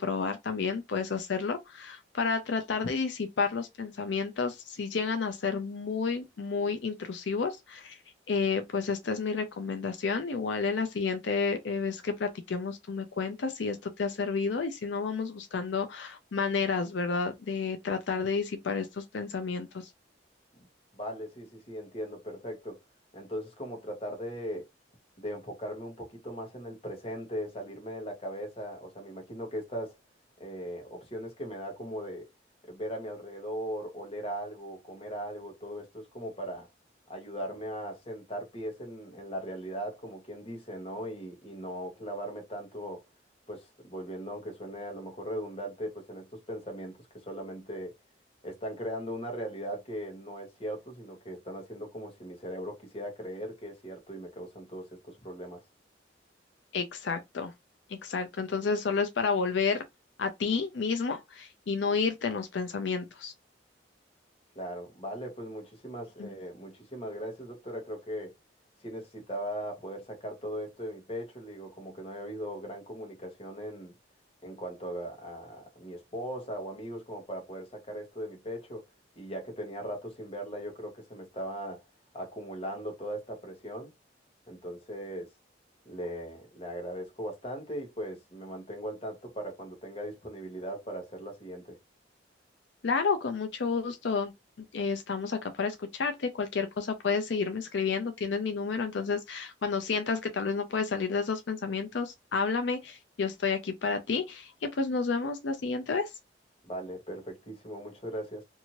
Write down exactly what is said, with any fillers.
probar también, puedes hacerlo, para tratar de disipar los pensamientos si llegan a ser muy, muy intrusivos. Eh, pues esta es mi recomendación. Igual en la siguiente eh, vez que platiquemos tú me cuentas si esto te ha servido y si no vamos buscando maneras, ¿verdad? De tratar de disipar estos pensamientos. Vale, sí, sí, sí, entiendo, perfecto. Entonces como tratar de, de enfocarme un poquito más en el presente, salirme de la cabeza, o sea, me imagino que estas eh, opciones que me da como de ver a mi alrededor, oler algo, comer algo, todo esto es como para ayudarme a sentar pies en, en la realidad, como quien dice, ¿no? Y, y no clavarme tanto, pues volviendo, aunque suene a lo mejor redundante, pues en estos pensamientos que solamente están creando una realidad que no es cierto, sino que están haciendo como si mi cerebro quisiera creer que es cierto y me causan todos estos problemas. Exacto, exacto. Entonces solo es para volver a ti mismo y no irte en los pensamientos. Claro, vale, pues muchísimas, eh, muchísimas gracias, doctora. Creo que sí necesitaba poder sacar todo esto de mi pecho. Le digo, como que no había habido gran comunicación en, en cuanto a, a mi esposa o amigos como para poder sacar esto de mi pecho. Y ya que tenía rato sin verla, yo creo que se me estaba acumulando toda esta presión. Entonces, le, le agradezco bastante y pues me mantengo al tanto para cuando tenga disponibilidad para hacer la siguiente. Claro, con mucho gusto. Eh, estamos acá para escucharte. Cualquier cosa puedes seguirme escribiendo. Tienes mi número, entonces cuando sientas que tal vez no puedes salir de esos pensamientos, háblame. Yo estoy aquí para ti y pues nos vemos la siguiente vez. Vale, perfectísimo. Muchas gracias.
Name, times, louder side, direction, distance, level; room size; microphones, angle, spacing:
voice 1, 0.0-8.0 8.3-19.9 56.7-57.5 57.9-59.8 60.2-63.3 66.2-66.3 92.8-94.3 94.7-106.1, left 5 dB, 65° left, 0.5 m, -30 dB
voice 2, 20.9-22.8 23.1-24.7 25.2-30.0 30.4-32.3 32.7-36.7 37.1-43.0 43.5-47.0 47.2-47.9 48.4-55.6 64.5-68.3 68.8-73.9 74.4-78.8 79.2-81.8 82.1-83.9 84.5-85.3 85.8-91.8 106.6-108.4, equal, 30° left, 1.1 m, -39 dB
2.6 x 2.6 x 2.9 m
head